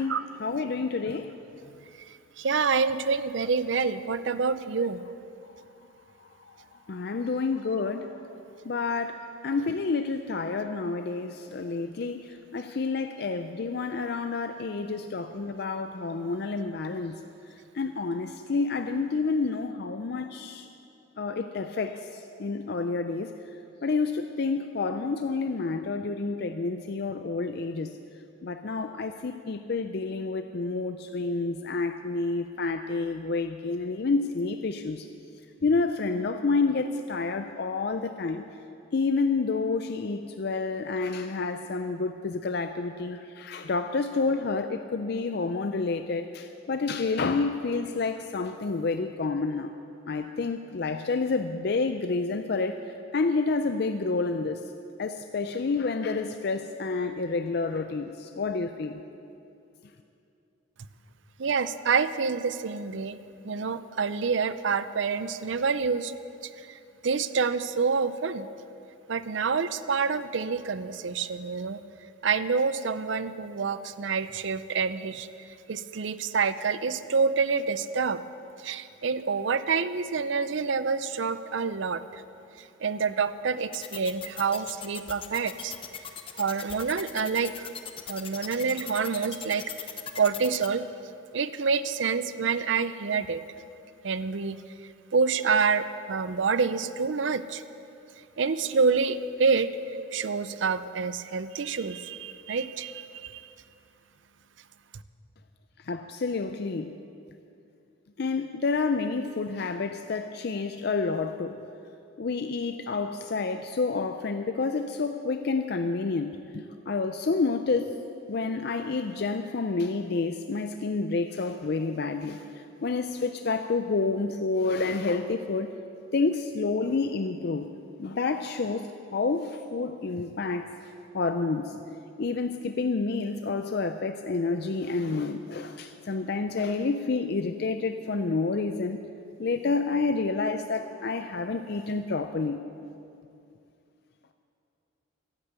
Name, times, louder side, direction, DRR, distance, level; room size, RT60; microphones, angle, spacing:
voice 1, 0.0-1.3 5.4-5.5 6.2-6.5 6.9-8.2 8.6-17.2 17.5-20.7 21.2-23.3 23.8-27.9 28.4-35.1 35.6-38.4 38.9-49.7 50.1-52.9 53.1-54.6 55.0-59.0 105.8-106.9 108.2-111.6 112.2-118.0 118.3-125.8 126.1-127.7 128.0-130.7 131.1-131.8 132.2-139.0 139.4-142.6, left 4 dB, 55° left, 7 dB, 0.4 m, -29 dB
voice 2, 2.4-5.0 61.4-63.2 63.4-66.1 67.0-68.5 69.1-71.8 72.2-75.3 75.7-78.2 78.6-82.2 82.8-85.7 86.4-87.7 88.1-89.6 90.2-90.9 91.3-93.4 94.0-94.6 95.1-97.6 98.4-99.7 100.1-103.5, right 5 dB, 70° right, 13 dB, 0.5 m, -27 dB
sound 1, 83.7-90.7, left 8 dB, 25° left, 0.8 m, -38 dB
12.0 x 11.0 x 8.2 m, 2.6 s
head